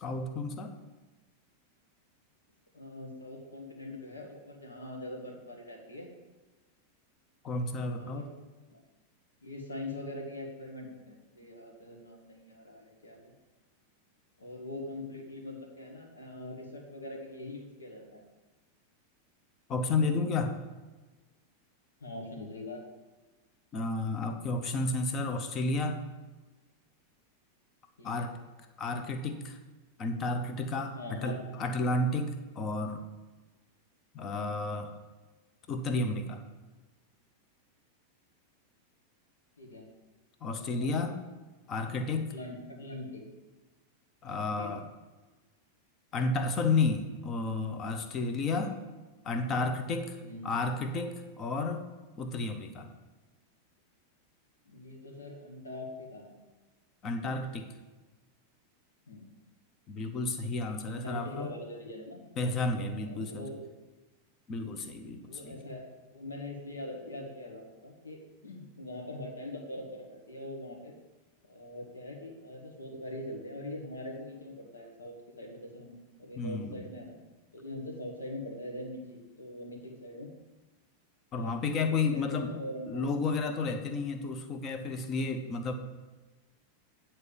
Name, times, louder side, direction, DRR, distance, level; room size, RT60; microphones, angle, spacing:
voice 1, 0.0-0.7 7.4-8.3 19.7-20.6 23.7-26.0 28.0-28.3 28.8-29.6 30.0-33.1 34.1-35.0 35.7-36.4 40.4-41.2 41.7-42.3 44.2-44.9 46.1-48.8 49.2-50.2 50.4-51.9 52.2-52.9 57.0-57.7 59.9-61.5 62.4-63.5 64.5-65.6 76.4-76.9 81.3-82.5 82.9-85.7, left 3 dB, 30° left, 7 dB, 1.0 m, -32 dB
voice 2, 2.7-6.1 7.8-8.3 8.7-8.8 9.4-13.3 14.4-18.3 22.0-22.8 28.0-28.3 30.9-31.5 39.6-39.9 40.5-40.9 42.0-43.3 44.2-44.7 50.2-50.5 54.7-56.4 59.1-59.3 60.5-62.2 62.9-63.6 65.3-70.9 71.5-77.2 77.5-80.3 81.3-81.5 81.9-83.1, left 1 dB, 75° left, 0 dB, 1.9 m, -43 dB
9.7 x 4.4 x 7.0 m, 1.2 s
figure-of-eight pair, 90°, 0 cm